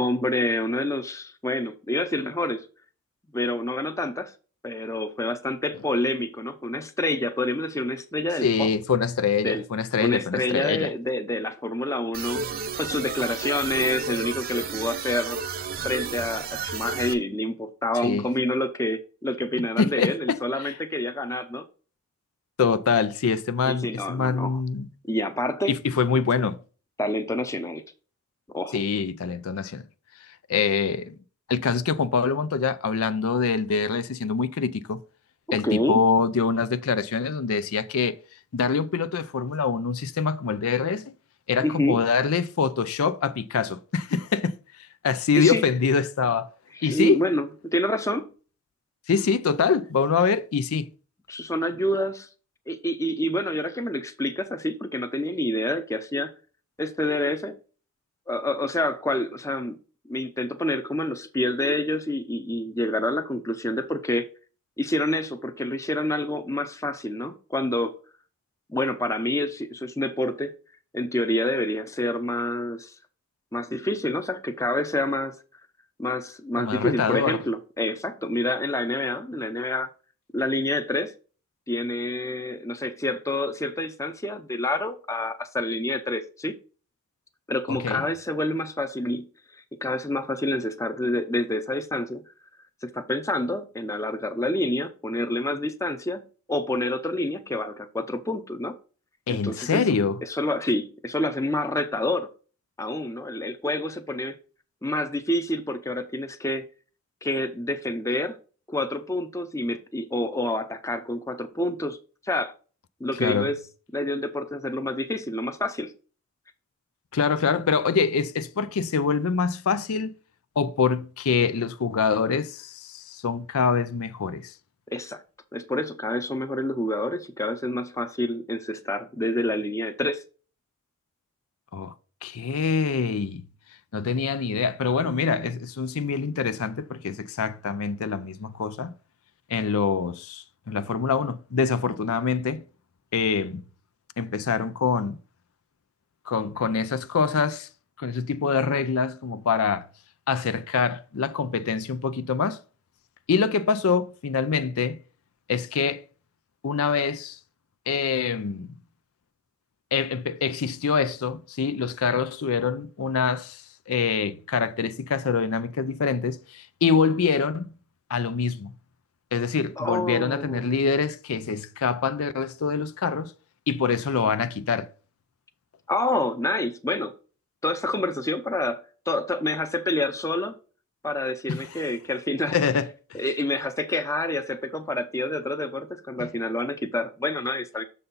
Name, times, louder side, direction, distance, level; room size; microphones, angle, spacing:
voice 1, 0.0-2.7 3.3-4.3 4.6-8.7 9.4-9.6 10.0-12.4 12.8-15.4 15.8-21.6 23.7-24.6 25.1-25.7 27.0-27.8 28.5-28.8 35.5-36.0 41.6-42.0 45.3-45.6 46.8-48.3 51.3-52.3 52.7-56.3 56.8-57.6 58.3-59.8 60.1-64.3 64.8-67.9 68.7-70.5 70.9-72.9 73.5-75.3 76.0-79.9 80.3-81.1 81.7-86.5 87.5-89.3 89.7-92.2 92.8-96.2 96.5-98.8 99.3-99.9 100.2-102.3 102.8-104.4 104.8-106.6 107.2-108.4 108.7-112.0 112.2-112.5 113.0-113.6 113.9-115.9 124.9-125.2 125.5-130.2 169.8-170.7 175.9-177.1 177.6-180.6 181.0-182.6 183.1-187.8, left 1 dB, 15° left, 0.6 m, -27 dB
voice 2, 8.4-10.9 18.0-18.3 19.8-20.7 22.6-24.9 25.7-26.6 28.7-29.8 30.5-31.1 31.5-35.0 35.5-38.2 38.5-41.0 41.5-44.6 45.0-46.5 46.8-47.2 49.1-50.9 76.6-77.4 87.7-88.0 99.3-100.2 113.2-113.5 117.1-120.1 120.6-124.5 131.7-131.9 132.2-133.4 133.9-138.9 139.5-142.6 143.1-143.6 144.2-145.2 146.3-147.7 148.0-149.9 150.3-152.6 153.3-155.0 155.5-156.0 156.6-157.4 157.9-158.7 159.9-163.6 163.9-167.7 168.1-168.7 169.3-173.3 173.7-174.9 181.5-181.7 182.5-182.9 186.2-186.3, left 5 dB, 80° left, 0.5 m, -25 dB
sound 1, 12.1-17.1, right 6 dB, 40° right, 0.7 m, -32 dB
6.7 x 4.2 x 5.4 m
head